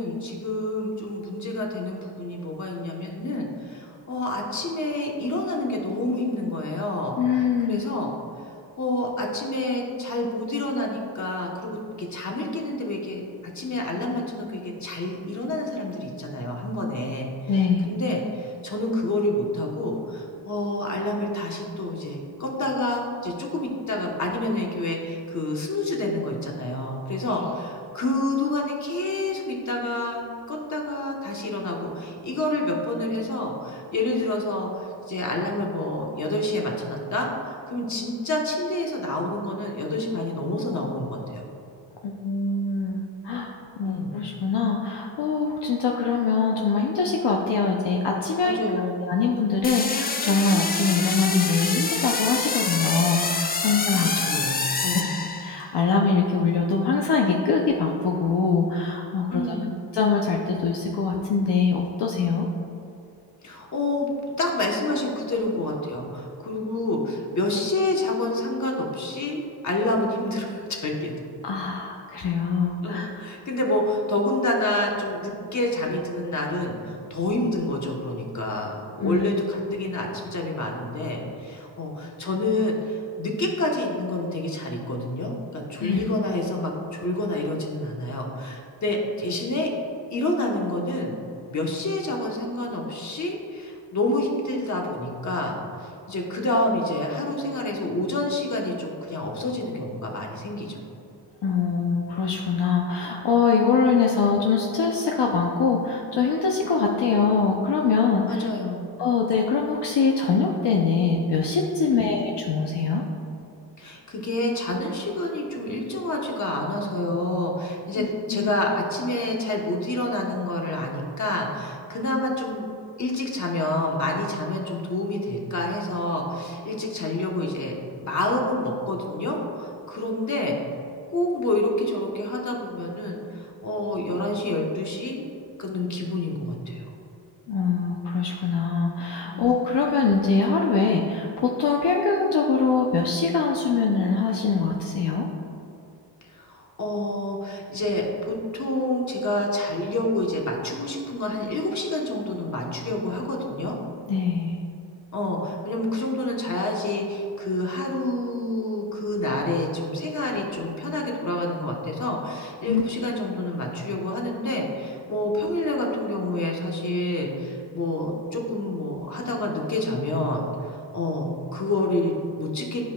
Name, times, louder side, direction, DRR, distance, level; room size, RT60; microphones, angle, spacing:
voice 1, 0.0-7.2 7.7-8.1 8.8-17.3 17.8-41.4 43.8-44.1 48.4-49.1 53.6-55.1 59.3-59.8 63.4-64.1 64.4-71.2 72.8-89.7 90.1-91.2 91.5-95.6 95.8-100.8 108.3-108.9 111.9-112.1 113.8-122.7 123.0-127.7 128.0-130.6 131.1-135.3 135.6-136.8 139.2-139.5 146.4-153.8 155.1-172.8, left 1 dB, 40° left, 0 dB, 1.0 m, -28 dB
voice 2, 7.2-7.8 17.5-17.9 42.0-48.6 49.0-54.1 55.4-59.5 59.9-62.5 71.4-73.2 79.0-79.2 85.8-86.0 101.4-108.5 109.0-113.0 118.0-118.5 137.5-145.3 154.1-154.6 162.7-162.8, left 5 dB, 65° left, 0 dB, 0.7 m, -23 dB
sound 1, 49.6-55.8, left 4 dB, 25° left, 0.3 m, -27 dB
11.5 x 5.0 x 2.3 m, 2.7 s
wide cardioid pair, 125°, 44 cm